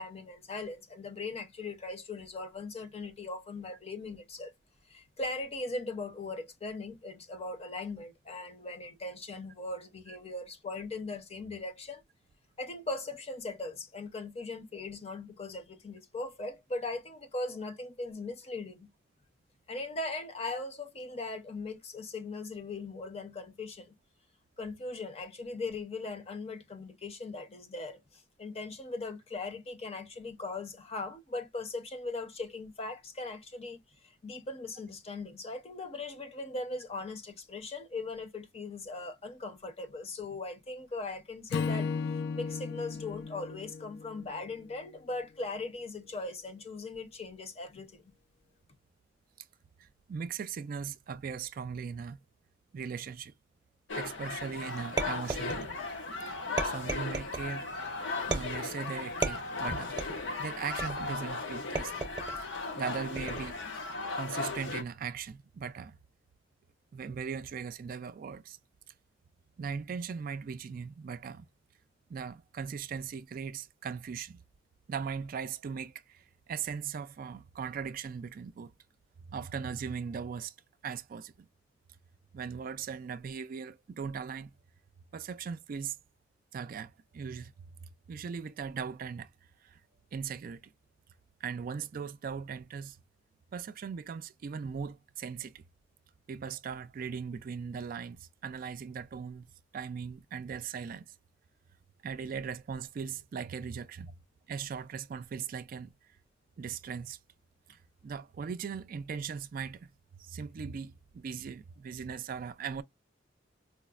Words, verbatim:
Timing and silence, and the brain actually tries to resolve uncertainty often by blaming itself. Clarity isn't about over explaining, it's about alignment, and when intention, words, behaviors point in the same direction, I think perception settles and confusion fades not because everything is perfect, but I think because nothing feels misleading. And in the end, I also feel that mixed signals reveal more than confusion. Confusion actually they reveal an unmet communication that is there. Intention without clarity can actually cause harm, but perception without checking facts can actually deepen misunderstanding. So I think the bridge between them is honest expression, even if it feels uh, uncomfortable. So I think uh, I can say that mixed signals don't always come from bad intent, but clarity is a choice, and choosing it changes everything. Mixed signals appear strongly in a relationship, especially in a emotional one. Someone may care, uh, may say they care, but uh, their action doesn't feel peaceful. The other may be consistent in action, but uh, ve- very much vegas in the words. The intention might be genuine, but uh, the consistency creates confusion. The mind tries to make a sense of uh, contradiction between both, often assuming the worst as possible. When words and uh, behavior don't align, perception fills the gap, usually, usually with a doubt and insecurity. And once those doubt enters, perception becomes even more sensitive. People start reading between the lines, analyzing the tones, timing, and their silence. A delayed response feels like a rejection. A short response feels like an distress. The original intentions might simply be busy, busyness or uh, emotion,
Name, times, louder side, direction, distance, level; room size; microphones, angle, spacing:
voice 1, 0.0-4.5 4.9-12.0 12.6-18.9 19.7-23.9 24.6-48.1, left 3 dB, 35° left, 0.7 m, -39 dB
Acoustic guitar / Strum, 41.5-44.8, left 5 dB, 60° left, 0.3 m, -35 dB
voice 2, 49.8-52.2 52.7-53.3 53.9-55.8 56.6-57.6 58.3-59.9 60.4-62.1 62.4-62.5 62.8-63.6 64.1-66.0 66.9-68.6 69.6-71.5 72.1-74.4 74.9-78.7 79.3-80.5 80.8-81.5 82.3-84.5 85.1-86.0 86.5-87.5 87.8-89.3 89.6-89.8 90.1-90.6 91.4-93.0 93.5-95.6 96.3-101.1 102.0-104.1 104.5-105.9 106.6-107.2 107.7-109.9 110.1-112.8, right 6 dB, 50° right, 0.3 m, -39 dB
sound 1, 53.9-64.8, left 3 dB, 90° left, 0.9 m, -37 dB
sound 2, 55.0-55.9 56.6-57.5 58.3-58.7 59.2-60.3 60.8-61.2 61.7-62.4 63.2-63.6, right 3 dB, 25° right, 0.7 m, -34 dB
4.7 x 2.1 x 2.3 m
head